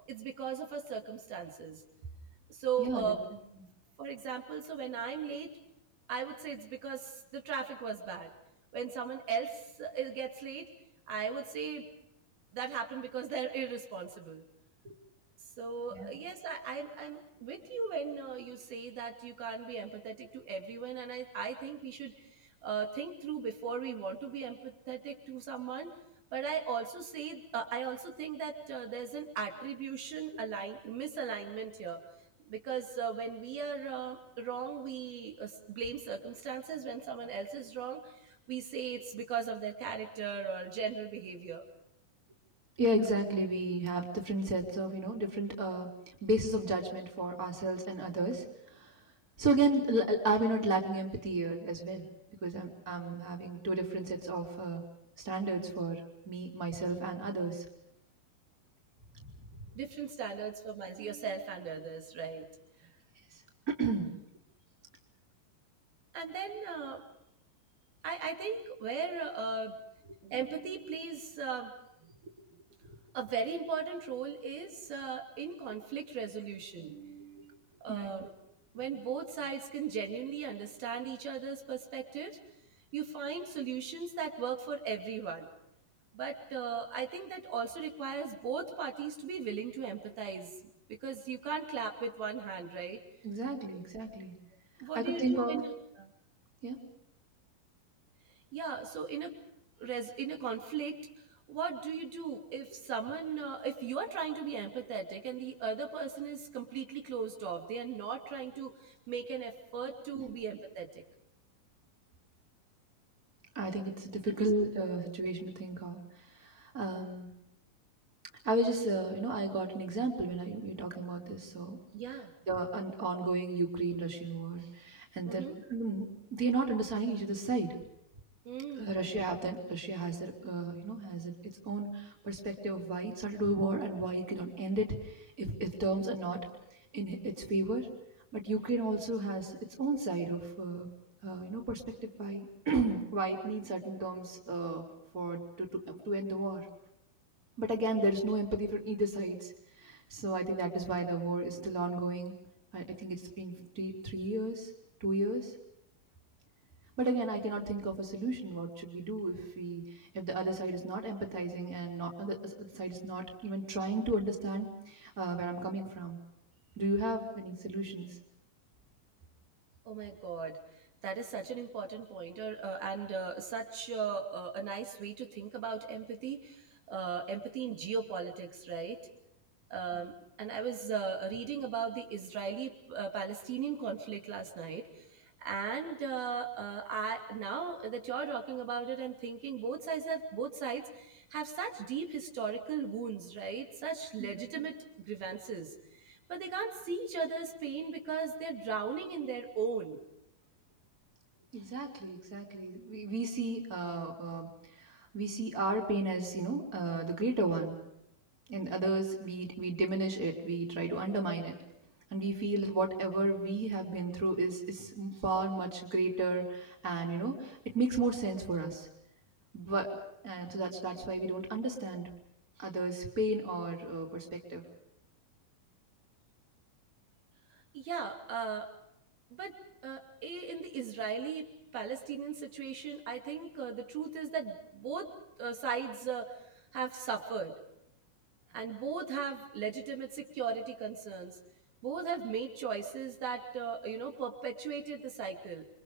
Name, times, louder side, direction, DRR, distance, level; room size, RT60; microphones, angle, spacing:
voice 1, 0.1-1.8 2.5-3.2 4.0-5.5 6.1-8.3 8.7-10.7 11.1-11.9 12.5-14.4 15.6-25.9 26.3-32.0 32.5-41.6 59.8-62.5 62.8-62.9 66.1-67.0 68.0-69.8 70.2-71.7 72.0-72.1 73.1-78.3 78.7-82.4 82.9-85.5 86.1-90.7 91.0-93.0 94.8-96.1 98.5-99.3 99.8-101.0 101.5-111.0 114.2-114.4 121.9-122.3 125.2-125.6 128.5-128.9 169.9-170.6 171.0-179.0 179.7-194.8 195.1-200.0 227.7-228.7 229.3-229.6 229.8-235.1 235.4-236.3 236.7-237.5 238.5-241.4 241.8-245.7, right 6 dB, 90° right, 3 dB, 4.7 m, -38 dB
voice 2, 2.8-3.1 15.9-16.1 42.8-45.9 46.2-48.5 48.7-48.9 49.4-52.1 52.4-54.8 55.2-56.0 56.3-57.6 63.7-64.1 77.9-78.2 93.2-94.3 94.9-95.6 96.6-96.8 110.1-110.3 113.6-116.0 116.4-117.3 118.4-121.8 122.5-127.8 128.8-136.4 136.9-137.9 138.3-139.5 139.8-140.9 141.2-144.9 145.1-146.7 147.6-149.5 149.8-152.3 152.7-154.7 155.0-155.5 157.0-166.2 166.8-168.1 194.2-194.4 201.5-204.5 205.1-207.8 208.5-211.6 212.1-218.9 219.5-220.0 220.2-222.1 222.6-224.6, right 2 dB, 25° right, 2 dB, 4.0 m, -33 dB
29.5 x 24.5 x 5.1 m, 0.80 s
omnidirectional pair, 4.1 m